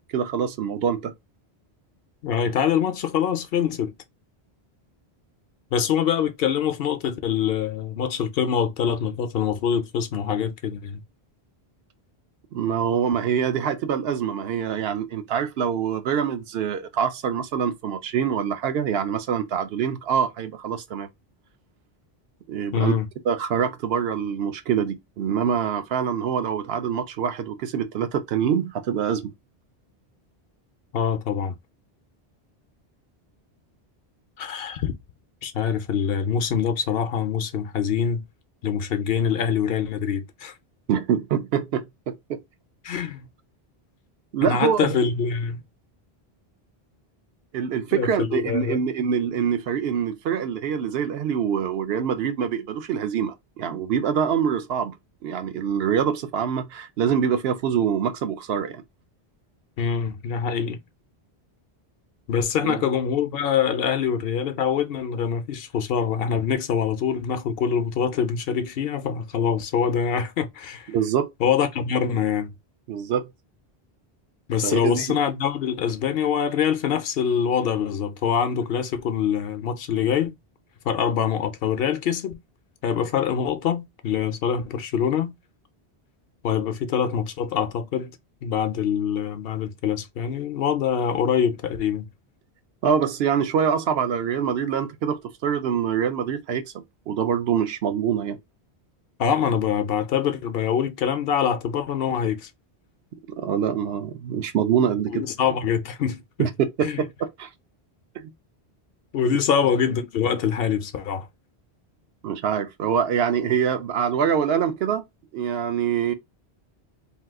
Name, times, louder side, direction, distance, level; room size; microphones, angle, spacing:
voice 1, 0.1-1.1 12.5-21.1 22.5-23.0 23.3-29.3 40.9-42.4 44.3-45.1 47.5-55.0 55.2-58.8 62.6-62.8 70.9-71.3 72.9-73.3 74.6-75.2 92.8-96.7 97.1-98.4 103.3-105.2 106.4-107.1 107.4-107.5 108.1-108.3 112.2-115.0 115.3-116.1, right 8 dB, 75° right, 0.8 m, -25 dB
voice 2, 2.2-3.9 5.7-11.0 22.7-23.1 30.9-31.6 34.4-34.9 35.4-38.2 38.6-40.5 42.8-43.3 44.4-45.6 47.9-48.8 59.8-60.8 62.3-70.9 71.4-72.5 74.5-80.3 80.8-82.4 82.8-85.3 86.4-88.2 88.4-92.1 99.2-102.5 105.1-106.5 106.8-107.1 109.1-111.3, left 7 dB, 70° left, 0.8 m, -24 dB
2.8 x 2.3 x 3.4 m
omnidirectional pair, 1.1 m